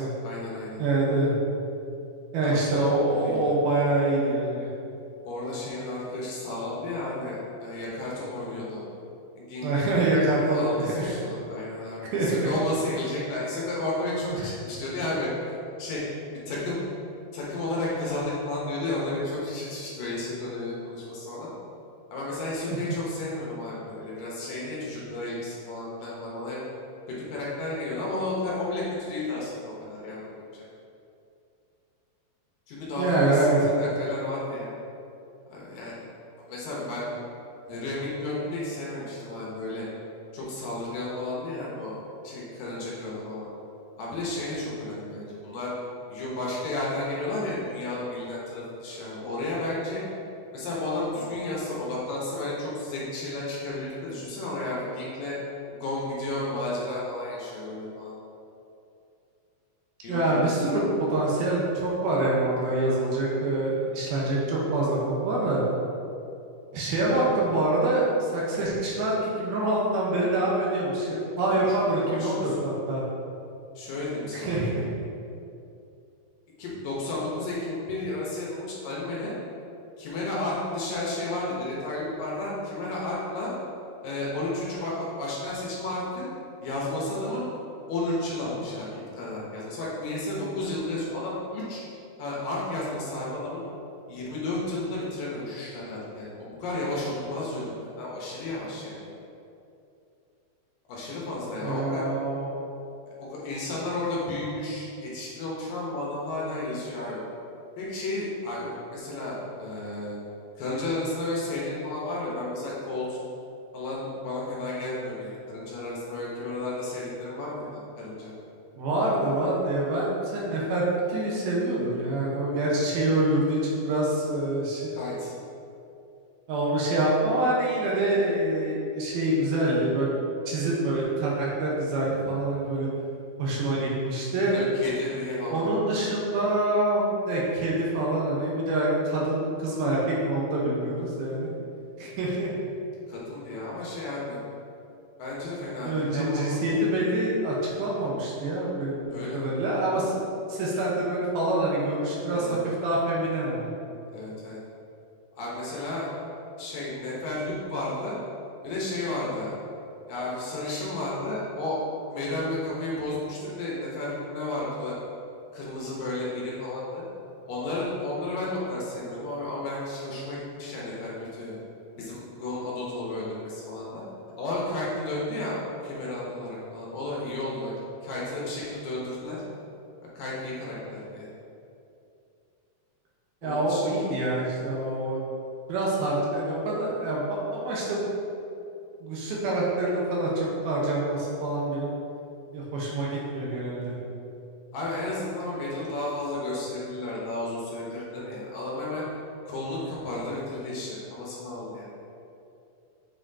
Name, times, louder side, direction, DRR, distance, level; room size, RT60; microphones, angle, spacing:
voice 1, 0.0-0.8 2.4-3.5 5.3-8.8 9.4-10.0 10.4-15.3 15.8-16.0 16.3-16.9 17.3-21.5 22.1-26.6 27.1-30.3 30.5-30.7 32.7-33.5 33.8-34.7 35.5-36.1 36.5-37.2 37.7-39.9 40.3-42.0 42.2-43.5 44.0-45.7 46.1-50.0 50.5-55.4 55.7-58.1 60.0-60.6 67.0-67.4 71.5-71.6 72.0-72.7 73.8-74.6 76.6-79.3 80.0-83.5 84.0-86.3 86.6-87.5 87.9-91.8 92.2-93.6 94.1-99.1 100.9-102.0 103.3-107.2 107.8-110.2 110.6-113.2 113.7-118.3 124.9-125.3 132.0-132.3 134.5-135.7 143.1-144.4 145.2-146.6 149.1-149.5 152.3-152.7 154.1-154.6 155.4-156.1 156.6-158.2 158.6-159.6 160.1-161.8 162.1-165.0 165.5-167.0 167.5-171.5 171.9-174.0 174.4-177.7 178.0-179.4 180.1-181.3 183.4-184.1 194.7-199.1 199.5-201.8, left 2 dB, 70° left, -5 dB, 2.5 m, -32 dB
voice 2, 0.8-1.3 2.3-4.7 9.6-11.1 12.1-12.5 14.4-14.5 33.0-33.6 60.1-65.6 66.7-73.0 74.3-74.9 101.6-102.5 118.8-124.9 126.5-130.1 130.5-132.9 133.4-134.6 135.5-141.5 142.0-142.5 145.8-150.2 150.5-153.7 183.4-185.3 185.7-188.1 189.0-191.9 192.5-193.9, right 2 dB, 75° right, -4 dB, 2.8 m, -26 dB
7.6 x 5.6 x 2.8 m, 2.6 s
omnidirectional pair, 4.5 m